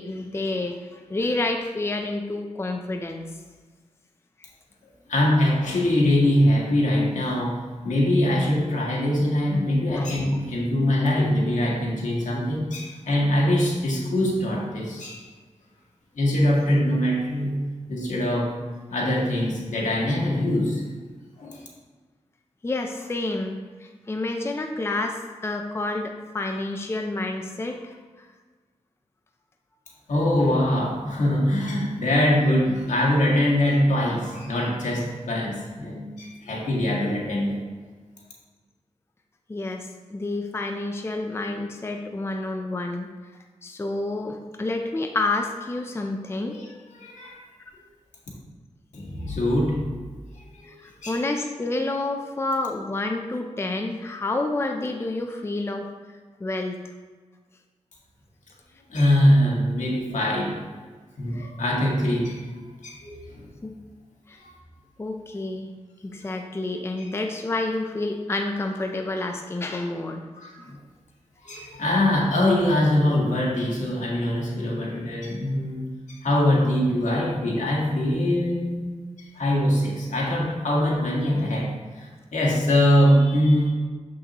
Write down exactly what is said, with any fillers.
They rewrite fear into confidence. I'm actually really happy right now. Maybe I should try this and I maybe I can improve my life. Maybe I can change something. And I wish schools taught this instead of trigonometry, instead of other things that I never use. Yes, same. Imagine a class uh, called Financial Mindset. Oh wow, that would I would attend that twice, not just once. Yeah. Happily, I will attend it. Yes, the Financial Mindset one on one. So, let me ask you something. Shoot, On a scale of uh, one to ten, how worthy do you feel of wealth? uh, maybe five. Mhm. I think three. Okay, exactly. And that's why you feel uncomfortable asking for more. Ah, oh, you asked about worthy. So, I mean, on a scale of one to ten, mm, how worthy do I feel? I feel five or six. I thought how much money I have. Yes, so mm,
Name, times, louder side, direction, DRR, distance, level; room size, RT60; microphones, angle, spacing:
voice 1, 0.0-3.3 9.9-10.1 22.6-28.3 39.5-43.1 43.6-46.8 50.6-55.9 56.4-56.8 61.3-61.5 63.6-63.7 64.3-64.4 65.0-65.7 66.0-70.2 70.6-70.8, left 2 dB, 20° left, 3 dB, 0.5 m, -29 dB
voice 2, 5.1-15.2 16.2-18.6 18.9-20.9 21.4-21.7 30.1-37.6 46.5-47.4 48.9-49.9 50.4-51.2 58.9-60.6 61.2-62.4 62.8-63.5 64.4-64.5 66.2-66.3 70.4-70.6 71.4-78.9 79.2-83.7, left 1 dB, 75° left, -3 dB, 1.6 m, -23 dB
6.9 x 6.1 x 2.9 m, 1.4 s
wide cardioid pair, 100°, 13 cm